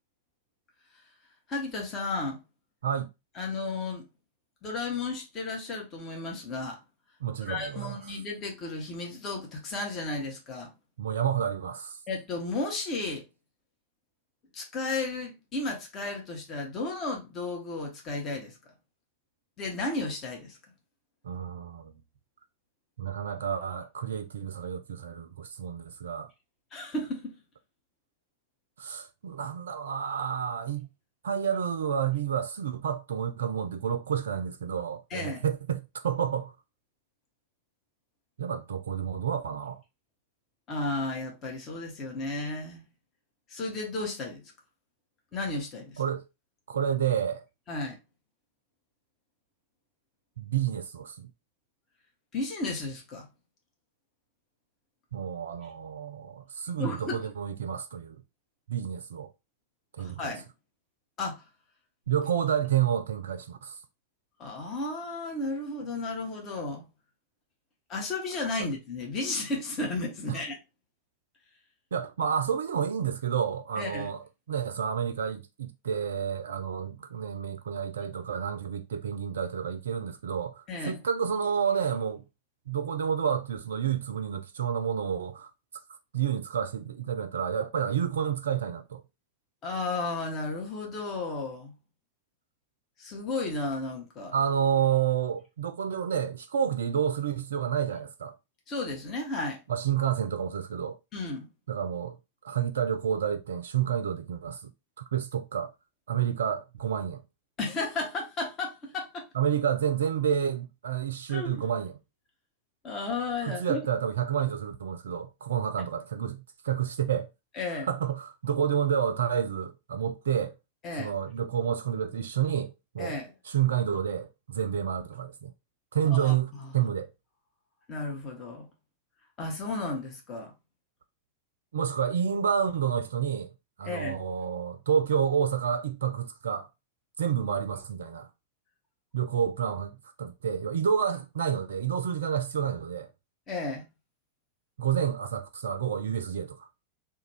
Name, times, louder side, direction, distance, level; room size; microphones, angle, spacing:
voice 1, 1.5-2.4 3.3-4.0 4.6-6.8 7.4-10.7 12.1-13.2 14.5-18.6 19.6-20.6 26.7-27.3 35.1-35.4 40.7-42.8 43.5-44.4 45.3-46.0 47.7-48.0 52.3-53.3 56.8-57.2 60.0-60.4 61.2-61.4 64.4-66.8 67.9-70.6 73.8-74.1 80.7-81.0 89.6-91.7 93.0-94.3 98.7-99.6 101.1-101.5 107.6-109.3 111.3-111.6 112.8-113.8 117.5-117.9 120.8-121.2 123.0-123.3 126.1-126.9 127.9-128.7 129.4-130.5 133.8-134.1 143.5-143.8, left 3 dB, 30° left, 0.8 m, -33 dB
voice 2, 7.2-8.0 11.0-12.0 21.2-21.9 23.0-26.3 28.8-30.9 31.2-36.5 38.4-39.8 46.0-46.2 46.7-47.4 50.4-51.3 55.1-58.2 58.7-59.3 60.0-60.3 62.1-63.8 70.3-70.4 71.9-74.2 74.5-82.2 82.7-85.5 86.1-89.0 94.3-98.3 99.7-101.0 101.7-102.2 102.4-104.7 105.0-105.7 106.1-107.2 109.3-111.9 113.4-117.3 117.9-120.5 121.0-123.2 123.5-125.5 125.9-127.1 131.7-133.5 133.8-136.7 137.2-138.3 139.1-139.9 140.2-143.1 144.8-146.7, right 8 dB, 65° right, 0.3 m, -29 dB
2.3 x 2.3 x 3.2 m
figure-of-eight pair, 90°, 0 cm